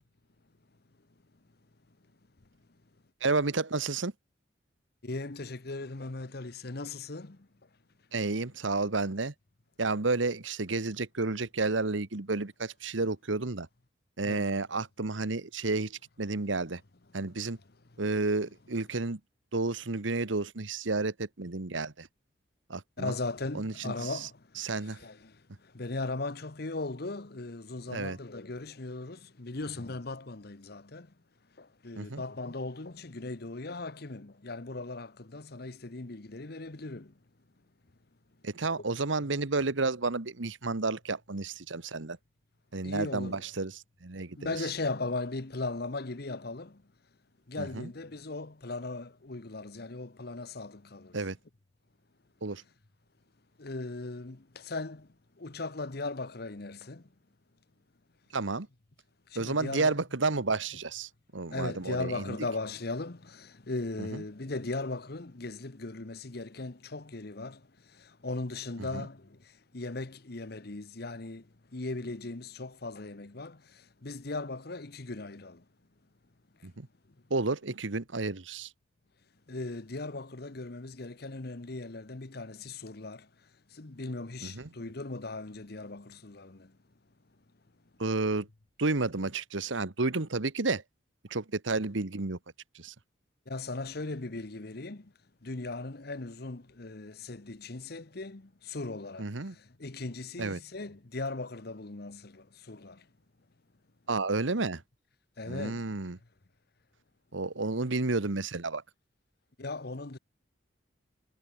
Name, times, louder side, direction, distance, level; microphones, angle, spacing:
voice 1, 3.2-4.1 8.1-9.3 9.8-13.7 14.2-16.8 17.1-17.6 18.0-19.2 19.5-22.1 22.7-23.1 23.5-24.3 24.6-25.0 27.9-28.2 32.0-32.2 38.4-42.2 42.7-44.6 47.6-47.9 51.1-51.4 52.4-52.6 58.3-58.7 59.3-62.4 64.0-64.2 68.8-69.1 76.6-76.9 77.3-78.7 84.4-84.7 88.0-88.5 88.8-90.8 91.3-92.4 92.7-92.9 99.2-99.5 100.4-100.6 104.1-104.8 105.5-106.2 107.3-108.8, right 3 dB, 80° right, 1.3 m, -31 dB
voice 2, 5.0-7.4 14.2-14.5 23.0-24.3 25.0-25.2 25.7-31.1 31.8-37.1 42.8-43.4 44.4-46.7 47.5-51.1 53.6-55.1 55.4-57.0 59.3-59.9 61.5-67.6 68.2-69.2 69.7-71.4 71.7-73.6 74.0-75.6 79.5-83.2 83.8-86.6 93.5-95.0 95.4-98.4 98.7-99.2 99.8-103.0 105.4-105.8 109.6-110.2, left 3 dB, 55° left, 1.1 m, -38 dB
head